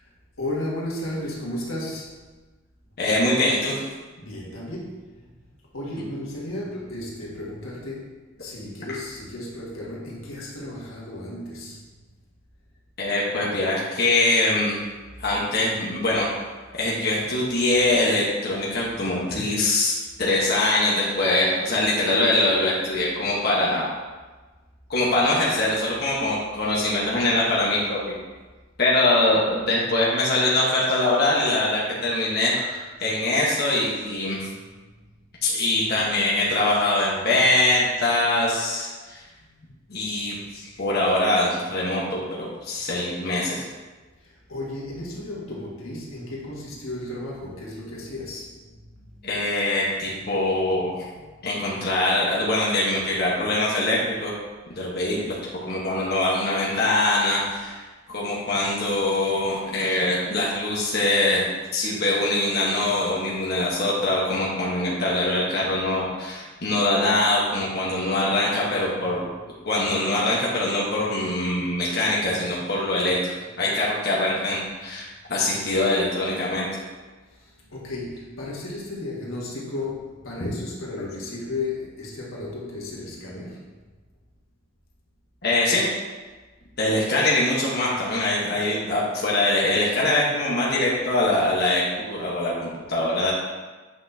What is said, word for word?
Hola, buenas tardes, ¿cómo estás? Eh, muy bien, ¿y tú? Bien, también. Oye, me gustaría pl- este, preguntarte si quieres, si quieres platicarme, ¿en qué has trabajado antes? Eh, pues vieras que mm, antes, bueno, eh, yo estudié electrónica automotriz tres años después, o sea, literal lo, lo, lo estudié como para, como para no ejercer, solo como, como conocimiento general para mí propio. Pero después me salió una oferta laboral y la verdad que terminé en eso y, y, y también he trabajado en ventas y por ahora remoto, pero seis meses. Oye, en eso de automotriz, ¿en qué consistió el trabajo? ¿Qué es lo que hacías? Eh, tipo encontrar, bueno, diagnosticar problemas eléctricos de los vehículos, tipo como cuando no va una ventana, como cuando eh, las luces sirve una y una no, o ninguna de las otras, o como cuando en el tablero del carro no, no da nada, o como cuando no arranca, pero por, cuando no arranca, pero no por mm, mecánica, sino por lo eléctrico. Hay carros que arrancan asistidos electrónicamente. Ok, para hacer este diagnóstico, ¿para eso es para lo que sirve este aparato que es el escáner? Eh, sí, el escáner y muchos más también hay, hay afuera del el escáner es como más directo a la, a la, ecu- a la computadora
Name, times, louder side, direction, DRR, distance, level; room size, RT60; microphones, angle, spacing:
voice 1, 0.4-2.1 4.2-5.2 5.7-11.8 35.8-36.0 44.5-48.5 50.9-51.2 77.7-83.7, left 2 dB, 90° left, -5 dB, 1.8 m, -34 dB
voice 2, 3.0-3.7 13.0-14.8 15.2-16.3 16.7-23.9 24.9-28.1 28.8-34.5 35.4-39.2 39.9-43.6 49.2-51.1 51.4-54.3 54.7-55.3 55.6-69.2 69.6-76.7 85.4-85.9 86.8-93.3, left 2 dB, 50° left, -5 dB, 1.2 m, -23 dB
8.0 x 5.9 x 2.8 m, 1.3 s
head